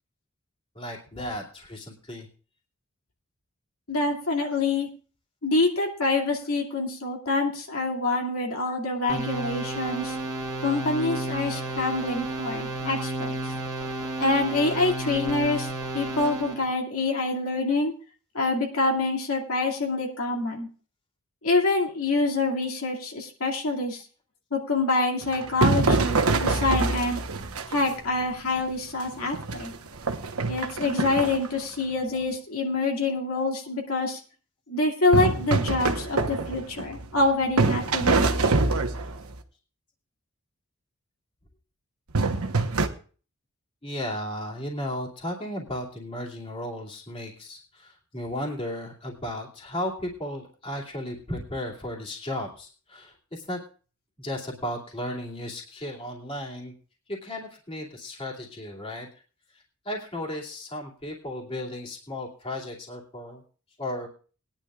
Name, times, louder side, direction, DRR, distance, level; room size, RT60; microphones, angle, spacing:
voice 1, 0.7-2.3 43.8-53.6 54.2-56.7 57.2-59.1 59.8-63.4 63.8-64.1, left 1 dB, 25° left, -2 dB, 2.6 m, -35 dB
voice 2, 3.9-4.9 5.4-10.2 10.6-13.5 14.2-17.9 18.3-20.7 21.4-24.0 24.5-27.2 27.7-29.7 30.5-34.2 34.7-38.4, left 2 dB, 75° left, -1 dB, 2.5 m, -26 dB
sound 1, 9.1-16.7, right 1 dB, 15° right, 2.3 m, -32 dB
sound 2, 25.2-28.0 28.6-28.7 29.2-31.5 35.1-37.2 37.6-39.3 42.1-42.9, right 3 dB, 80° right, 1.1 m, -25 dB
20.5 x 10.5 x 2.4 m, 0.38 s
head